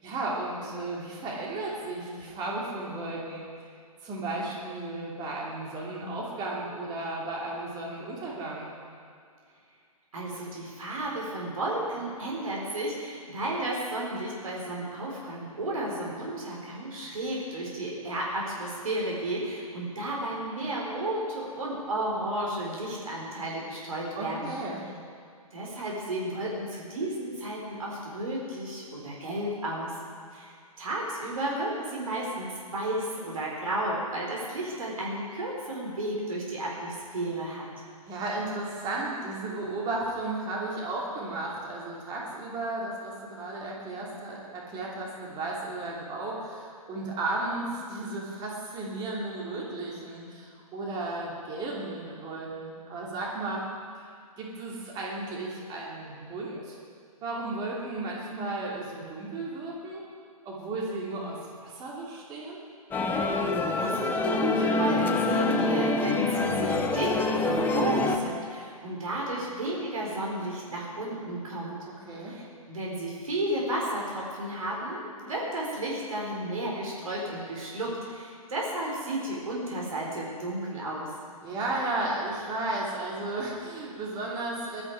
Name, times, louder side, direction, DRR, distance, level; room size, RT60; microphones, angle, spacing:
voice 1, 0.0-3.4 4.0-8.7 24.2-24.8 38.0-53.7 54.4-56.8 57.2-60.0 60.4-62.6 72.0-72.3 81.4-84.8, right 2 dB, 20° right, -4 dB, 3.0 m, -34 dB
voice 2, 10.1-24.6 25.5-30.0 30.3-37.7 63.8-71.8 72.2-81.1, right 1 dB, 65° right, -3 dB, 4.5 m, -33 dB
sound 1, 62.9-68.2, left 3 dB, 10° left, 0.8 m, -26 dB
19.5 x 12.5 x 4.9 m, 2.2 s
figure-of-eight pair, 125°, 19 cm